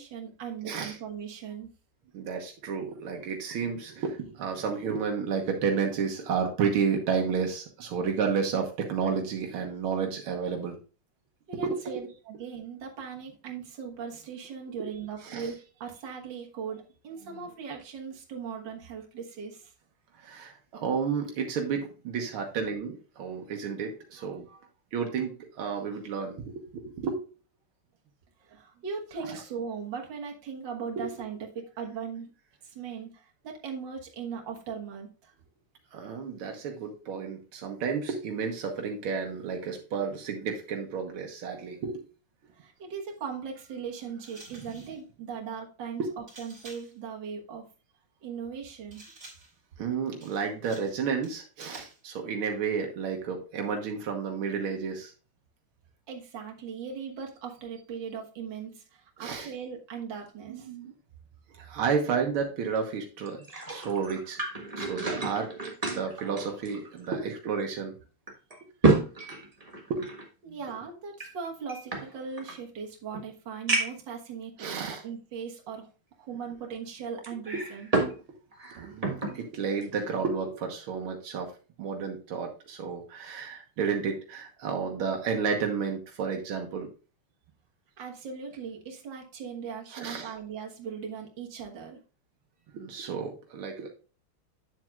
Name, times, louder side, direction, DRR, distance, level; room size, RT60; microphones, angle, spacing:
voice 1, 0.0-1.7 11.5-15.6 15.8-19.7 28.4-32.3 32.6-35.3 42.5-47.7 48.2-49.0 56.1-60.7 70.4-75.9 76.2-77.9 88.0-92.0, right 6 dB, 60° right, 0 dB, 2.1 m, -39 dB
voice 2, 0.6-1.0 2.1-10.8 11.5-11.9 15.2-15.5 17.3-17.4 20.2-24.6 24.9-27.2 31.0-31.1 35.9-42.0 44.6-44.7 46.0-46.1 49.8-55.1 59.2-59.5 60.5-60.9 61.6-64.4 64.7-65.5 65.8-68.0 69.9-70.0 74.6-75.0 77.5-77.6 78.7-81.5 81.8-86.9 89.9-90.3 92.7-93.9, right 6 dB, 85° right, 2 dB, 2.1 m, -31 dB
sound 1, 44.2-45.0 46.3-47.0 48.9-49.6 50.2-51.0 51.2-52.0, right 2 dB, 35° right, 3.5 m, -50 dB
sound 2, 63.2-67.3 67.6-67.7 68.3-70.3 71.1-72.6 73.1-73.2 73.7-74.1 74.9-75.0 77.2-78.2 78.5-79.4 79.8-80.0, right 3 dB, 20° right, 1.4 m, -30 dB
8.8 x 7.5 x 2.4 m, 0.35 s
omnidirectional pair, 2.3 m